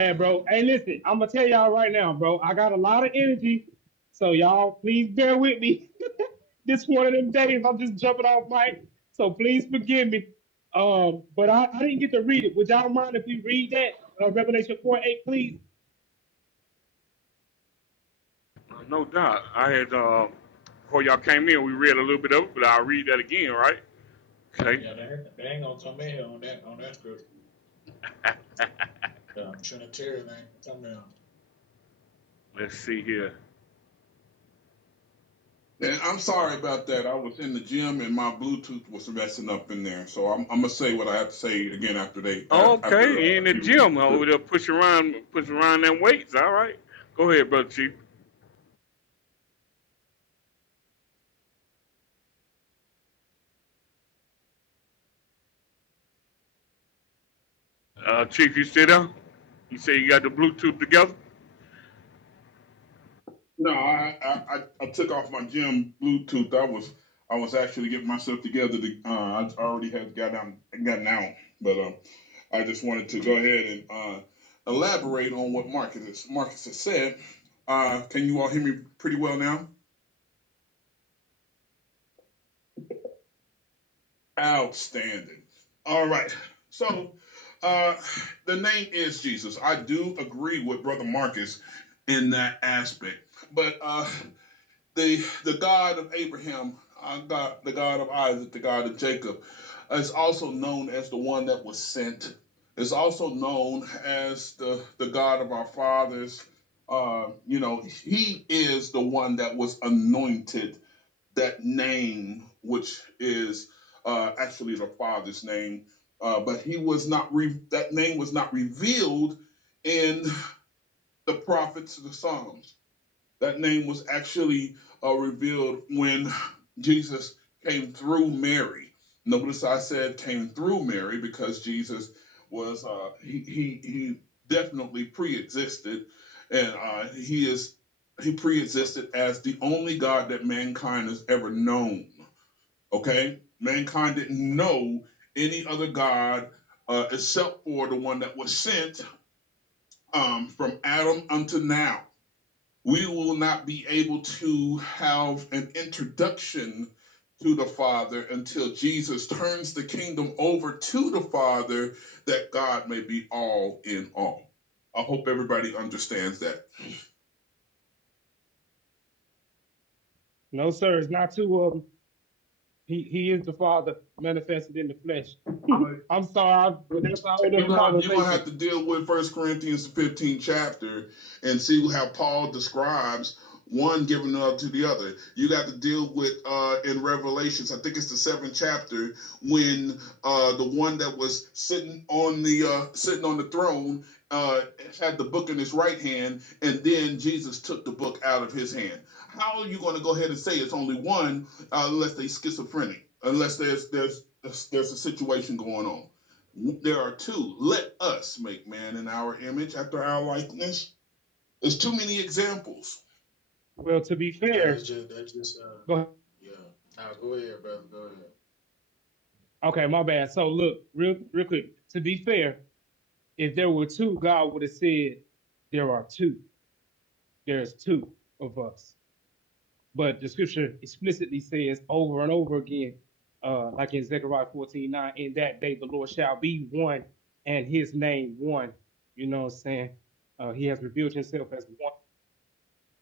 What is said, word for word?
Hey, bro. Hey, listen, I'm gonna tell y'all right now, bro. I got a lot of energy, so y'all please bear with me. This one of them days, I'm just jumping off mic, so please forgive me. Um, but I, I didn't get to read it. Would y'all mind if you read that uh, Revelation four eight, please? No doubt. I had uh, before y'all came in, we read a little bit of it, but I'll read that again, right? Okay. Yeah, they, they ain't gonna come in on that on that scripture. Yeah, Trinitarian ain't come in. Let's see here. And I'm sorry about that. I was in the gym and my Bluetooth was messing up in there, so I'm, I'm gonna say what I have to say again after they. Oh, okay, after, uh, in the gym over there, push around, push around them weights. All right, go ahead, brother Chief. Uh, Chief, you still there? You say you got the Bluetooth together? No, I, I I took off my gym Bluetooth. I was I was actually getting myself together. To, uh, I already had got down gotten out, but um, I just wanted to go ahead and uh, elaborate on what Marcus Marcus has said. Uh, can you all hear me pretty well now? Outstanding. All right. So uh, the name is Jesus. I do agree with Brother Marcus in that aspect. But uh, the the God of Abraham, uh, God, the God of Isaac, the God of Jacob, is also known as the one that was sent. Is also known as the, the God of our fathers. Uh, you know, he is the one that was anointed, that name, which is uh, actually the Father's name. Uh, but he was not re- that name was not revealed in the prophets of the Psalms. That name was actually uh, revealed when Jesus came through Mary. Notice I said came through Mary because Jesus was, uh, he, he he definitely pre-existed. And uh, he is he pre-existed as the only God that mankind has ever known. Okay? Mankind didn't know any other God uh, except for the one that was sent um, from Adam unto now. We will not be able to have an introduction to the Father until Jesus turns the kingdom over to the Father, that God may be all in all. I hope everybody understands that. No, sir, it's not too um he he is the Father manifested in the flesh. I'm sorry, but that's all you're gonna, you're gonna have to deal with First Corinthians the fifteenth chapter and see how Paul describes one giving up to the other. You got to deal with uh in Revelations, I think it's the seventh chapter, when uh the one that was sitting on the uh sitting on the throne uh had the book in his right hand, and then Jesus took the book out of his hand. How are you going to go ahead and say it's only one uh, unless they're schizophrenic, unless there's there's there's a situation going on? There are two. Let us make man in our image, after our likeness. There's too many examples. Well, to be fair, that's just, that's just uh, go ahead. Yeah, right, go ahead, brother. Go ahead. Okay, my bad. So look, real real quick. To be fair, if there were two, God would have said there are two. There's two of us. But the scripture explicitly says over and over again, uh, like in Zechariah fourteen nine, in that day the Lord shall be one and his name one. You know what I'm saying? Uh, he has revealed himself as one.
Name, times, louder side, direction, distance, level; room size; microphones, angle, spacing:
voice 1, 0.0-3.6 4.2-6.3 6.7-8.8 9.2-10.2 10.7-15.6 170.5-171.8 172.9-175.2 175.7-178.4 213.8-214.8 215.9-216.1 219.6-221.6 221.9-222.5 223.4-225.2 225.7-226.4 227.5-228.0 228.4-228.7 229.9-232.9 233.4-237.0 237.5-238.7 239.2-239.9 240.4-241.9, right 4 dB, 40° right, 0.5 m, -24 dB
voice 2, 18.7-20.3 20.9-23.8 24.5-24.8 28.0-28.9 32.6-33.3 42.5-46.8 47.2-47.9 58.0-59.1 59.7-61.1, left 8 dB, 60° left, 0.3 m, -21 dB
voice 3, 24.8-27.4 29.4-31.1 214.5-215.8 216.4-218.3, left 4 dB, 45° left, 1.6 m, -38 dB
voice 4, 35.8-43.8 44.1-44.2 63.6-66.9 67.3-74.2 74.7-77.4 77.7-79.6 84.4-85.4 85.8-91.8 92.1-94.3 95.0-102.3 102.8-106.4 106.9-110.7 111.4-113.6 114.0-115.8 116.2-119.3 119.8-120.5 121.3-122.6 123.4-124.7 125.0-127.3 127.6-128.8 129.3-132.1 132.5-134.1 134.5-137.7 138.2-142.0 142.9-143.3 143.6-145.0 145.3-146.5 146.9-149.1 150.1-152.0 152.8-156.9 157.4-164.4 164.9-167.0 175.7-175.9 176.9-177.0 177.6-204.2 204.4-206.0 206.6-210.8 211.6-212.9, left 2 dB, 20° left, 1.4 m, -27 dB
7.0 x 3.0 x 6.0 m
head